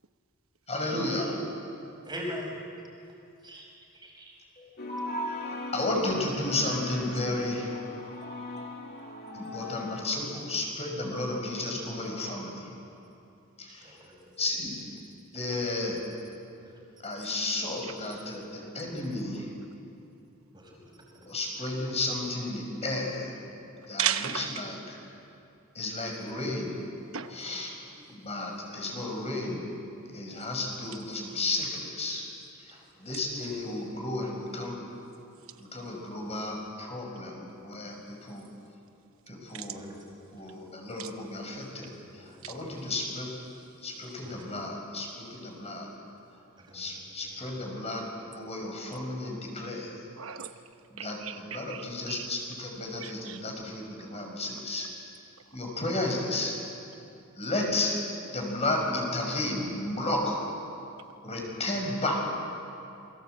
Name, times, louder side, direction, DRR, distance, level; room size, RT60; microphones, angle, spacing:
voice 1, 0.7-1.4 4.6-7.8 9.3-12.7 13.6-13.9 14.4-14.8 15.3-16.0 17.0-19.5 21.3-23.4 23.9-24.1 24.4-25.0 25.7-26.8 27.3-27.8 28.1-29.7 30.1-32.3 32.6-34.8 35.6-38.5 39.3-39.8 40.3-43.3 43.8-45.9 46.7-48.1 48.3-50.0 50.9-51.2 51.5-54.9 55.5-56.6 57.3-58.0 58.3-60.4 61.2-62.2, left 2 dB, 30° left, 1 dB, 5.6 m, -33 dB
voice 2, 2.1-2.6 3.4-3.6 13.8-14.2 16.6-16.7 20.5-21.3 39.7-39.9 40.3-40.4 42.1-42.7 44.2-44.3 46.6-46.8, equal, 20° right, 0 dB, 5.1 m, -41 dB
sound 1, 4.8-10.0, left 3 dB, 50° left, 2.3 m, -39 dB
voice 3, 8.0-10.1 17.8-17.9 24.0-24.6 27.1-27.4 39.5-39.7 41.0-41.1 42.4-42.5 50.2-50.5 51.0-52.3 53.0-53.4, right 9 dB, 70° right, 8 dB, 1.0 m, -36 dB
28.0 x 22.0 x 7.9 m, 2.6 s
head